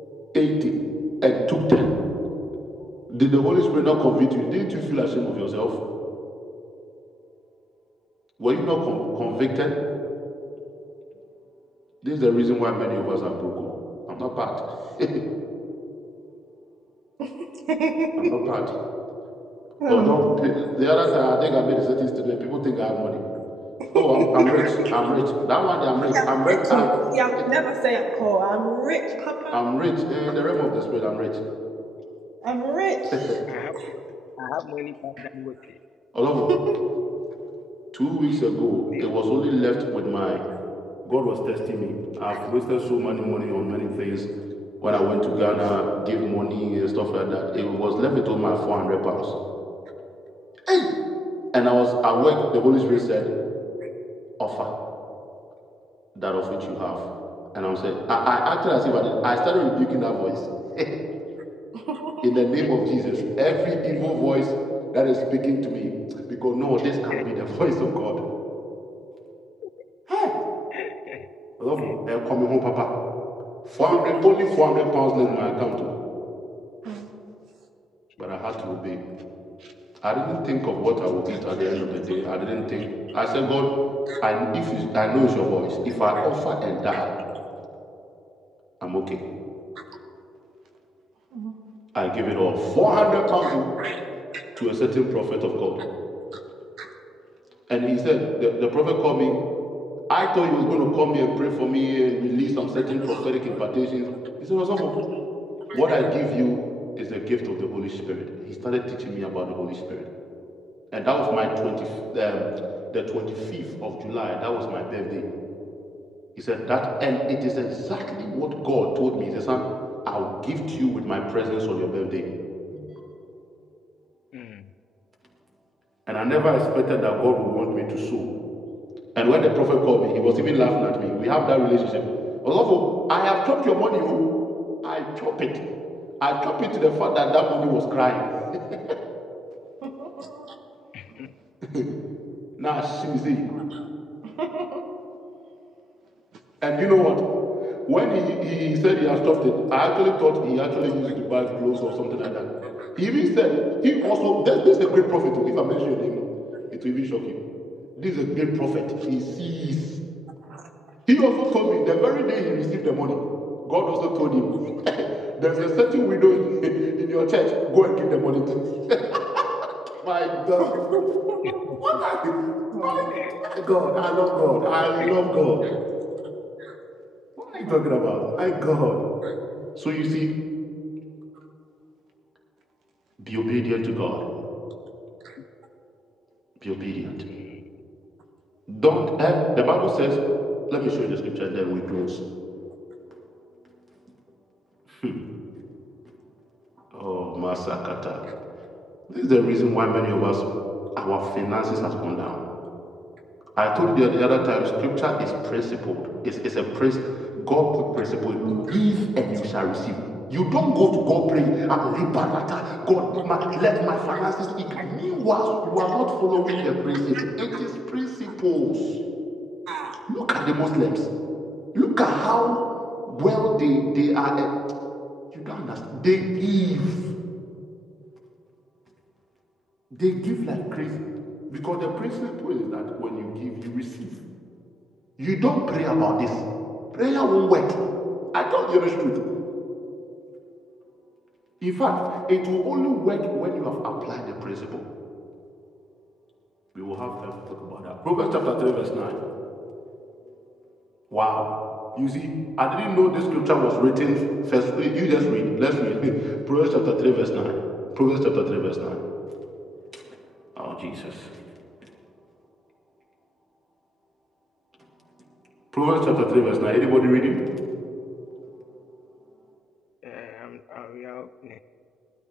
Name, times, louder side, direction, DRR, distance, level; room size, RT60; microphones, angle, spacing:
voice 1, 0.3-0.7 1.2-1.9 3.1-5.7 8.4-9.7 12.0-13.7 14.1-14.5 15.0-15.1 18.3-18.6 19.9-23.2 23.9-24.6 24.9-26.9 29.5-31.3 36.1-36.5 37.9-40.4 41.0-44.2 44.8-49.3 50.7-50.9 51.5-53.2 54.4-54.7 56.2-57.0 57.5-60.5 60.8-60.9 62.2-64.5 64.9-65.9 66.3-68.1 70.1-70.3 71.6-72.9 73.7-75.9 78.2-79.0 80.0-83.7 84.2-87.1 88.8-89.2 91.9-93.7 94.6-95.7 97.7-99.4 100.1-104.1 104.4-104.9 105.7-106.7 107.0-110.0 110.9-112.5 112.9-115.2 116.4-119.6 120.1-122.2 122.7-122.8 126.1-128.3 129.2-132.0 132.4-132.8 133.1-134.2 134.8-135.5 136.2-138.2 138.9-139.0 141.7-141.8 142.6-143.4 146.6-147.1 147.9-152.5 153.0-156.2 156.8-157.4 158.0-160.0 161.1-163.2 163.6-164.5 164.9-165.0 165.4-168.4 168.9-169.5 170.0-170.8 171.8-172.5 172.8-173.1 173.4-175.6 177.4-179.0 179.8-180.3 183.3-184.2 186.6-187.1 188.7-190.2 190.7-192.2 195.0-195.1 196.9-198.2 199.1-200.5 201.0-202.4 203.6-207.0 207.4-207.7 207.9-210.0 210.3-219.0 220.1-221.1 221.7-222.6 223.1-224.5 225.3-227.0 229.9-231.0 231.5-234.1 235.2-236.4 236.9-237.6 238.3-239.1 241.6-241.9 242.3-244.8 246.8-247.3 247.6-249.1 251.1-251.4 252.0-252.3 252.6-257.5 258.0-259.0 259.9-260.0 260.6-261.3 265.7-267.4, equal, 20° right, 0 dB, 2.1 m, -22 dB
voice 2, 17.2-18.5 19.8-20.2 23.8-24.9 26.1-26.9 27.1-29.6 32.4-33.1 33.7-33.9 35.2-35.3 36.5-36.8 42.3-42.4 52.9-53.0 61.7-62.4 76.8-77.1 81.6-81.8 84.1-84.2 86.1-86.2 86.9-87.0 91.3-91.6 93.4-94.0 94.3-94.6 96.8-96.9 102.9-103.3 105.7-105.8 139.8-140.6 143.5-143.6 144.2-144.9 151.9-152.0 152.6-152.9 160.5-160.6 170.6-171.6 172.7-173.1 176.6-176.7 177.7-177.9 179.2-179.3 185.2-185.4 208.4-208.8 214.8-214.9 216.3-216.6 217.1-217.2 217.5-217.6 219.7-220.0, right 3 dB, 70° right, 4 dB, 1.3 m, -26 dB
voice 3, 34.4-35.6 38.9-39.3 62.9-63.2 67.1-67.2 70.7-71.2 75.1-75.4 78.2-78.4 124.3-124.7 140.9-141.3 171.7-171.8 173.1-173.3 175.0-175.1 187.3-187.5 270.0-271.6, left 10 dB, 70° left, 16 dB, 0.3 m, -36 dB
19.0 x 12.5 x 3.6 m, 2.9 s
cardioid pair, 145°, 0 cm